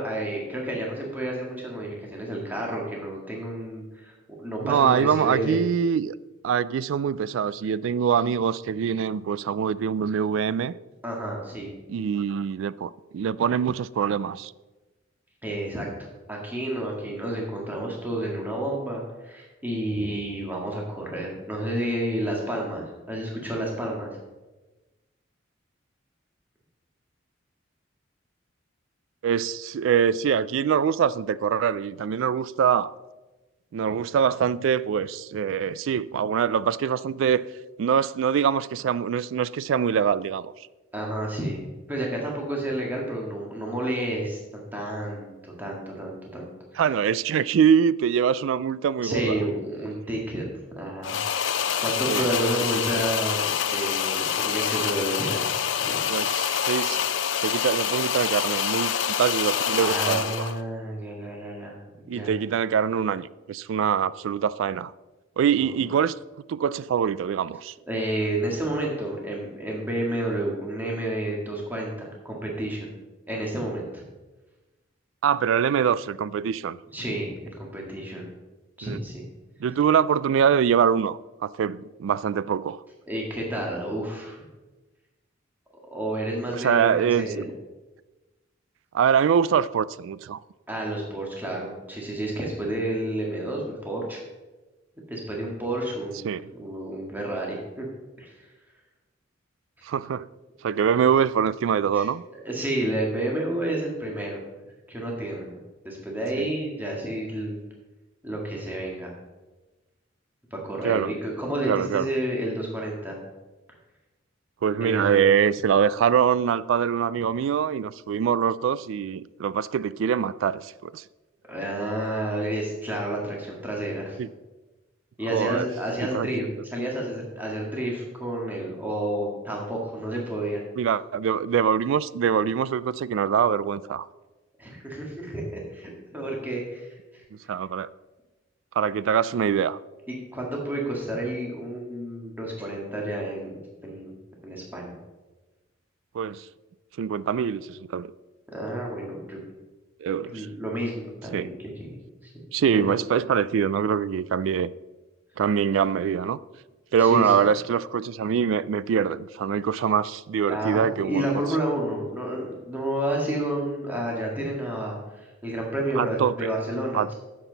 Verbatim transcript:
Eh, creo que allá no se puede hacer muchas modificaciones al carro, que no tenga un, no pase No, un ahí vamos, desnivel. aquí, aquí son muy pesados. Y yo tengo amigos que tienen, pues alguno que tiene un B M W M Ajá, sí, y le, po- le ponen muchos problemas. exacto. Aquí no, aquí nos encontramos todos en una bomba y vamos a correr. No sé si Las Palmas, ¿has escuchado Las Palmas? Es, eh, sí, aquí nos gusta bastante correr y también nos gusta, nos gusta bastante, pues eh, sí, alguna, lo que pasa es que es bastante, no es, no digamos que sea, mu- no es, no es que sea muy legal, digamos. Ajá, sí. Pues acá tampoco es legal, pero no, no molestan tanto, tanto, tanto, tanto. Ah, no, es que aquí te llevas una multa muy Sí, gorda. un, un ticket. Ajá. ¿Cuánto Sí, por alguna multa de un exceso de velocidad? pues seis, te quitan, te pueden quitar el carnet, multas de dos mil euros para arriba. Ah, ya, ya, ya, ya. Y te Ya. quitan el carnet en un año. Es una absoluta faena. Oye, ¿y, y cuál es tu, tu coche favorito, digamos? Eh, en este momento, en, en B M W, un M doscientos cuarenta Competition. En este momento. Ah, pero el M dos, el Competition. Sí, el Competition. Mm. Sí, sí. Yo tuve la oportunidad de llevar uno hace bastante poco. ¿Y qué tal? Uf. ¿O eres O más de sea, es- Mercedes? a ver, a mí me gustan los Porsche mucho. Ah, los Porsche, claro. Sí, sí, sí, es que después del M dos, un Porsche. Después de un Porsche, un, Sí. un Ferrari. O sea, que B M W es por encima de todo, ¿no? Sí, el B M W es el primero que uno tiene. Después de Sí. ahí, ya sí l- lo que se venga para correr. ¿Y Claro, c- cómo claro, sentiste claro. ese, el doscientos cuarenta? Pues mira, El... eh, se lo dejaron al padre de un amigo mío y nos subimos los dos y lo que pasa es que te quiere matar ese coche. Ah, es claro, la tracción trasera. Sí. Y hacías, Joder, qué hacías drift, tracción. salías a hacer, a hacer drift con él, o tampoco, no se podía. Mira, de- devolvimos, devolvimos el coche que nos daba vergüenza. Porque, O sea, para, para que te hagas una idea. ¿y cuánto puede costar el, un doscientos cuarenta ya en, en, en España? Pues cincuenta mil, sesenta mil Ah, bueno, yo- euros. lo mismo también Sí. que aquí. Sí. Sí, pues es parecido, no creo que cambie, cambie en gran medida, ¿no? Pero Sí, bueno, la verdad sí. es que los coches a mí me, me pierden. O sea, no hay cosa más divertida Ah, que un y buen la coche. Fórmula Uno no, no ha sido, un- ah, ya tienen a- el Gran Premio A Bra- de tope, a, Barcelona.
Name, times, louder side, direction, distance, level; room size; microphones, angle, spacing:
voice 1, 0.0-5.6 11.0-11.7 15.4-15.9 16.3-24.1 40.9-41.6 41.9-46.8 49.0-50.5 50.7-51.2 51.8-53.4 53.7-56.0 59.8-61.8 62.0-62.3 65.6-65.8 67.9-72.9 73.3-74.0 76.9-78.3 78.8-79.2 83.1-84.4 85.9-87.4 90.7-94.2 95.1-97.9 98.2-98.3 101.9-102.1 102.4-104.4 104.9-105.6 105.8-107.6 108.2-109.1 110.5-113.2 114.8-115.3 121.5-124.2 125.2-130.6 134.6-136.9 137.1-137.2 140.1-143.5 143.8-144.1 144.4-144.9 148.5-149.4 150.3-152.0 152.2-152.4 152.7-152.9 157.0-157.4 160.5-167.1, right 1 dB, 10° right, 1.7 m, -30 dB
voice 2, 4.6-6.2 6.4-10.7 11.9-14.5 29.2-32.9 33.7-37.5 37.8-40.5 46.8-49.3 52.1-52.3 53.0-53.1 56.1-57.0 57.4-60.5 62.1-64.9 65.4-66.1 66.5-67.7 75.2-76.8 78.8-79.0 79.6-82.8 86.5-87.5 88.9-90.4 96.2-96.5 99.8-100.3 100.6-102.2 106.4-106.5 110.8-111.1 111.7-112.1 114.6-121.0 124.2-124.3 125.3-125.7 126.1-126.3 130.8-134.1 137.5-137.9 138.8-139.8 146.1-146.5 147.0-148.1 150.0-150.5 151.3-151.5 152.5-154.7 155.4-156.4 156.9-161.3 166.0-166.3 166.9-167.1, right 7 dB, 80° right, 0.3 m, -24 dB
sound 1, 51.0-60.6, left 8 dB, 70° left, 0.5 m, -26 dB
10.0 x 7.5 x 4.0 m
head